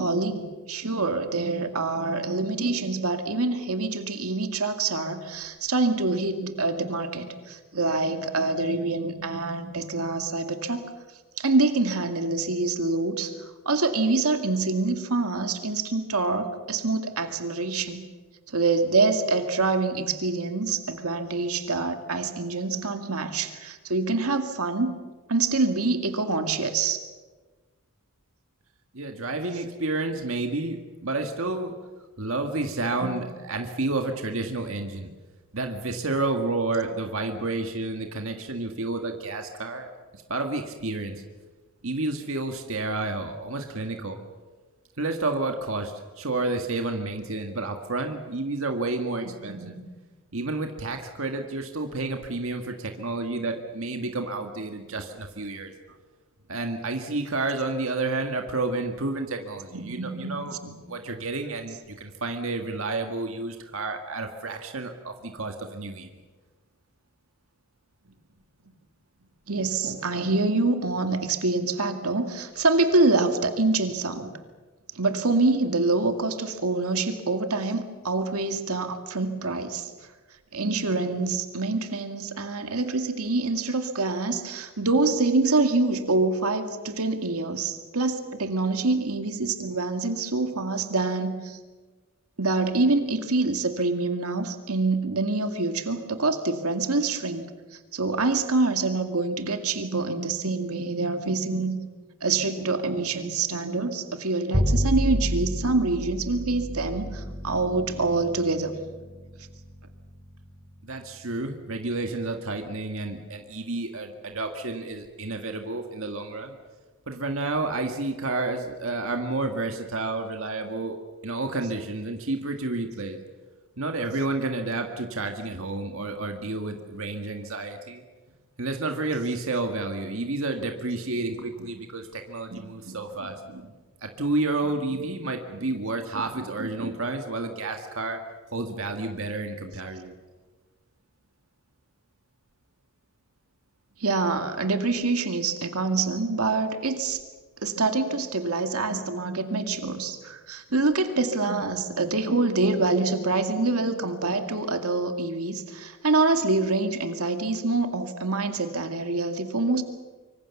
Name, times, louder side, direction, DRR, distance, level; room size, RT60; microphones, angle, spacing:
voice 1, 0.0-10.9 11.4-13.3 13.7-18.0 18.5-24.9 25.3-27.0 33.0-33.1 49.4-49.9 59.7-60.8 69.5-74.4 74.9-79.9 80.5-91.6 92.4-101.8 102.2-108.7 132.5-133.6 136.4-137.0 144.0-147.2 147.6-159.8, right 3 dB, 90° right, 7 dB, 2.2 m, -26 dB
voice 2, 28.9-31.7 32.2-35.1 35.5-39.9 40.3-41.2 41.8-44.2 45.0-49.7 50.3-55.7 56.5-66.1 110.8-116.6 117.1-121.0 121.2-123.2 123.8-128.0 128.6-133.4 134.0-138.2 138.5-140.2, right 2 dB, 65° right, 5 dB, 1.8 m, -30 dB
Bowed string instrument, 104.5-111.0, equal, 20° right, 3.6 m, -30 dB
25.0 x 24.5 x 7.2 m, 1.3 s
head